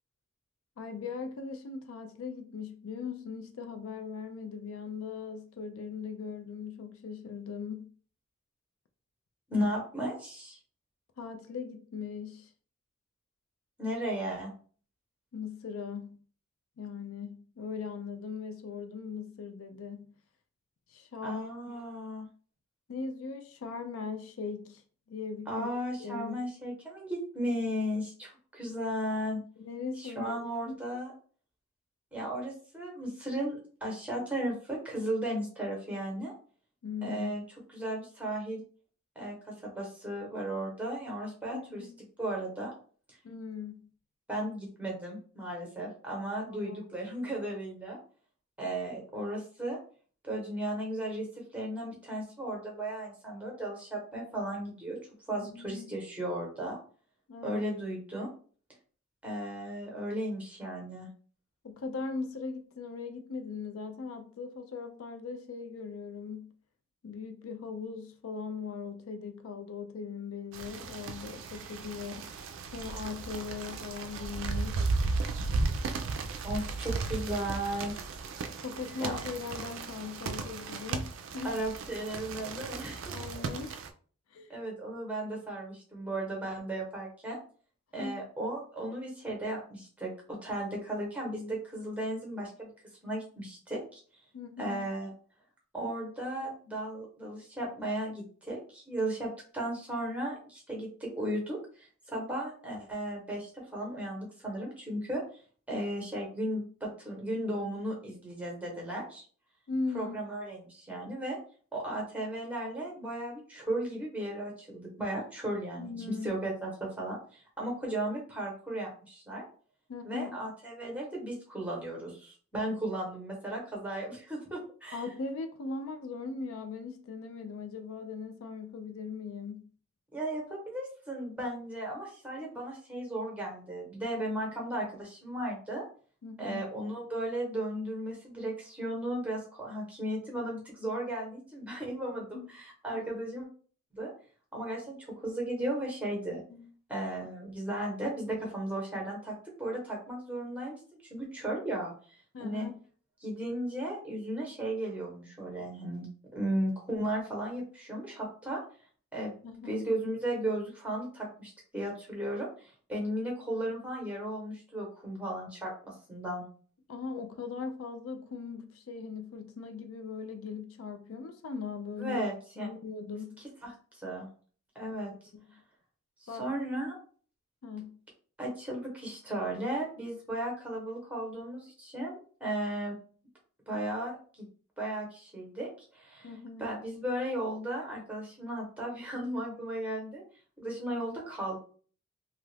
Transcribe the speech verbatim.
Ay bir arkadaşım tatile gitmiş biliyor musun? Hiç de haber vermedi. Bir anda storylerinde gördüm. Çok şaşırdım. Ne yapmış? Tatile gitmiş. Nereye? Mısır'a. Yani öyle anladım ve sordum Mısır dedi. Şarm Aa, ne yazıyor? Sharm el Sheikh diye bir aa Şarm ülke. El Şeyh'e mi gitmiş? Çok güzel. Neresi Şu an orası? orada ya orası Mısır'ın aşağı tarafı, Kızıldeniz tarafı yani. Hmm. Ee, çok güzel bir sahil e, kasabası var orada. Ya orası bayağı turistik bu arada. Hmm. Ben gitmedim maalesef ama Aa. duyduklarım kadarıyla. Ee, orası böyle dünyanın en güzel resiflerinden bir tanesi ve orada bayağı insan böyle dalış yapmaya falan gidiyor. Çok fazla turist yaşıyor orada. Evet. Öyle duydum. Ee, öyleymiş yani. O kadar Mısır'a gittin, oraya gitmedin mi? Zaten attığı fotoğraflarda şey görüyorum. Büyük bir havuz falan var. Otelde kaldı. Otelin belli. Orada çekiyor. Sonra arkalara falan binmiş. Of çok güzel. Çok hoşuma Ya şeylerden kalmış herkes. Arap şeylerinden değil mi? Aynen. Evet onu ben de sarmıştım bu arada ben de yaparken. Ee, o onu biz şeyde yapmıştık. Otelde kalırken biz de Kızıldeniz'in başka bir kısmına gitmiştik. Hı hı. Ee, Orada dal, dalış yapmaya gittik. Dalış yaptıktan sonra işte gittik uyuduk. Sabah e, beşte falan uyandık sanırım. Çünkü e, şey gün batım, gün doğumunu izleyeceğiz dediler. Hmm. Program öyleymiş yani ve o A T V'lerle bayağı bir çöl gibi bir yere açıldık. Bayağı çöl yani. Kimse Hmm. yok etrafta falan. Ama kocaman bir parkur yapmışlar. Hı Ve hı. A T V'leri de biz kullanıyoruz. Ben kullandım mesela kaza yapıyordum. A T V kullanmak zor mu ya? Ben hiç denemedim. Acaba denesem yapabilir miyim? Ya yapabilirsin bence ama sadece bana şey zor geldi. Bir de benim arkamda arkadaşım vardı. Hı hı. Ee, onu böyle döndürmesi, direksiyonu, biraz ko- hakimiyeti bana bir tık zor geldiği için ben yapamadım. Arkadaşım yaptı. Ama gerçekten çok hızlı gidiyor ve şeydi. e, güzeldi. Biz de kafamıza o şerden taktık. Bu arada takmak zorundaymışsın çünkü çöl ya. Hı Hani hı. gidince yüzüne şey geliyormuş şöyle hani ım, kumlar falan yapışıyormuş. Hatta e, Hı hı. biz gözümüze gözlük falan da takmıştık diye hatırlıyorum. Benim yine kollarım falan yara olmuştu ve kum falan çarpmasından. Aha, o kadar fazla kum şey hani fırtına gibi böyle gelip çarpıyor mu sana böyle? Evet, yani Bilmiyordum. ki sahtı. Evet. Bak. Sonra Ha. açıldık işte öyle. Biz bayağı kalabalık olduğumuz için e, bayağı git bayağı kişiydik. Hı hı. Ben, biz böyle yolda arkadaşımla hatta bir anım aklıma geldi. Arkadaşımla yolda kaldık.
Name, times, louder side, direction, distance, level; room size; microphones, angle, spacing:
voice 1, 0.8-7.9 11.2-12.5 15.3-16.2 16.8-20.1 20.9-21.5 22.9-24.8 25.1-25.7 26.0-26.4 29.6-30.4 30.7-30.8 36.8-37.3 41.5-42.0 43.2-43.8 46.5-46.8 55.4-55.9 57.3-57.7 61.6-66.5 67.0-72.3 72.7-74.9 78.6-81.6 83.1-83.8 84.3-84.5 88.0-88.2 94.3-94.8 109.7-110.2 115.8-116.3 117.8-117.9 119.9-120.4 124.9-129.6 136.2-136.6 142.1-142.5 142.9-143.1 146.5-146.7 152.3-152.8 157.0-157.1 159.4-159.8 166.9-172.2 172.6-173.4 176.3-176.5 177.6-178.0 186.2-186.6 190.9-191.1, left 5 dB, 70° left, 0.4 m, -39 dB
voice 2, 9.5-10.6 13.8-14.5 21.2-22.3 25.5-29.4 30.0-31.1 32.1-36.3 37.0-37.4 37.7-38.6 39.2-41.8 42.2-42.7 44.3-48.0 48.6-49.8 50.2-51.2 51.5-55.0 55.3-56.8 57.4-58.3 59.2-61.1 76.4-78.0 79.0-79.2 81.4-83.2 84.5-87.4 87.9-92.7 93.0-94.0 94.6-95.1 95.7-105.2 105.7-109.2 109.9-111.4 111.7-119.5 120.0-125.0 130.1-135.8 136.4-143.5 143.9-144.1 144.5-146.4 146.9-150.8 151.1-151.9 152.4-152.7 153.2-156.1 156.3-158.6 159.1-159.3 159.6-166.4 172.0-172.7 173.6-174.3 174.7-175.1 176.2-177.0 178.4-182.9 183.7-184.5 184.8-186.3 186.6-190.2 190.6-191.6, right 1 dB, 5° right, 0.9 m, -35 dB
rain under umbrella, 70.5-83.9, right 3 dB, 60° right, 0.3 m, -35 dB
2.8 x 2.4 x 3.2 m
head